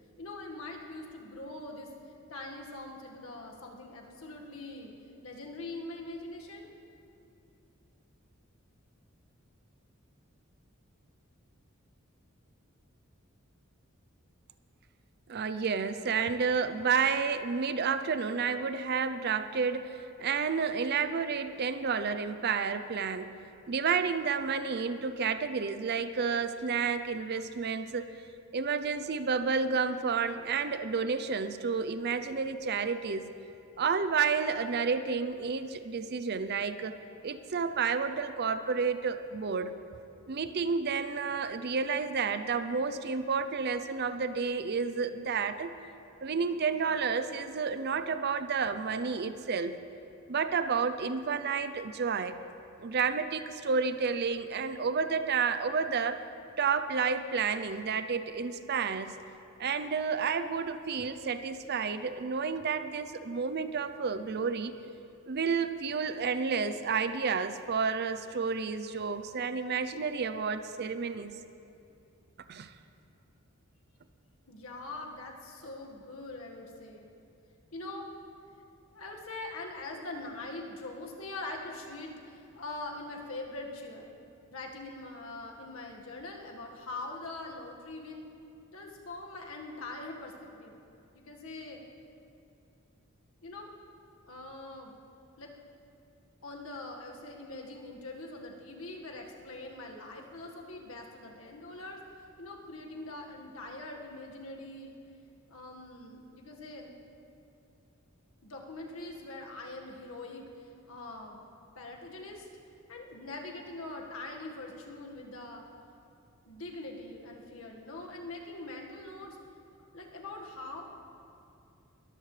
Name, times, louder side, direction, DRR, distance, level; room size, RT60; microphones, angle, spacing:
voice 1, 0.2-1.9 2.3-4.9 5.2-6.7 74.5-77.1 77.7-78.1 78.9-84.1 84.5-88.3 88.7-90.7 91.1-91.8 93.4-93.7 94.3-94.9 95.4-95.5 96.4-102.0 102.4-104.9 105.5-106.9 108.4-111.4 111.8-112.5 112.9-115.6 116.5-119.4 119.9-120.8, left 2 dB, 75° left, 0 dB, 1.8 m, -43 dB
voice 2, 15.3-23.3 23.7-28.1 28.5-33.3 33.8-36.9 37.2-39.8 40.3-45.7 46.2-49.8 50.3-52.4 52.8-56.2 56.6-59.2 59.6-64.7 65.3-71.4 72.5-72.7, right 5 dB, 50° right, 11 dB, 0.6 m, -30 dB
21.5 x 14.0 x 3.3 m, 2.6 s
head